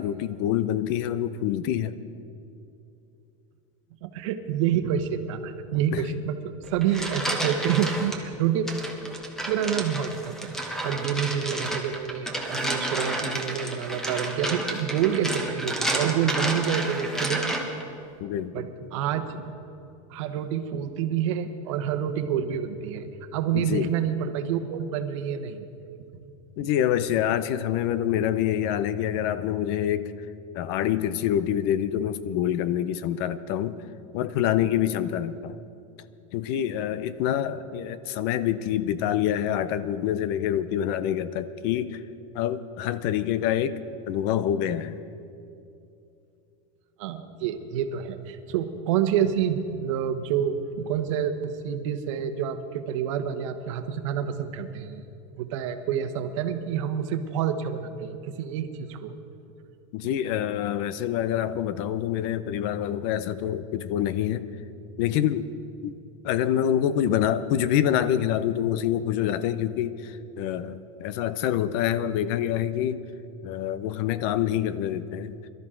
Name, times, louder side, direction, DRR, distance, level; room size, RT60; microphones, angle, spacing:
voice 1, 0.0-1.9 5.9-6.2 18.2-18.7 23.5-23.9 26.6-30.3 30.5-33.8 34.1-35.6 36.3-42.0 42.3-43.8 44.1-45.0 59.9-64.5 65.0-65.5 65.8-65.9 66.2-73.0 73.4-75.5, left 10 dB, 45° left, 15 dB, 0.5 m, -26 dB
voice 2, 4.0-8.7 9.5-17.5 18.5-19.4 20.1-25.6 47.0-55.0 55.4-59.1, right 9 dB, 65° right, 8 dB, 1.1 m, -28 dB
sound 1, 6.6-8.2 8.7-17.9, right 1 dB, 5° left, 1.1 m, -31 dB
22.5 x 13.0 x 3.8 m, 2.7 s
supercardioid pair, 165°, 17 cm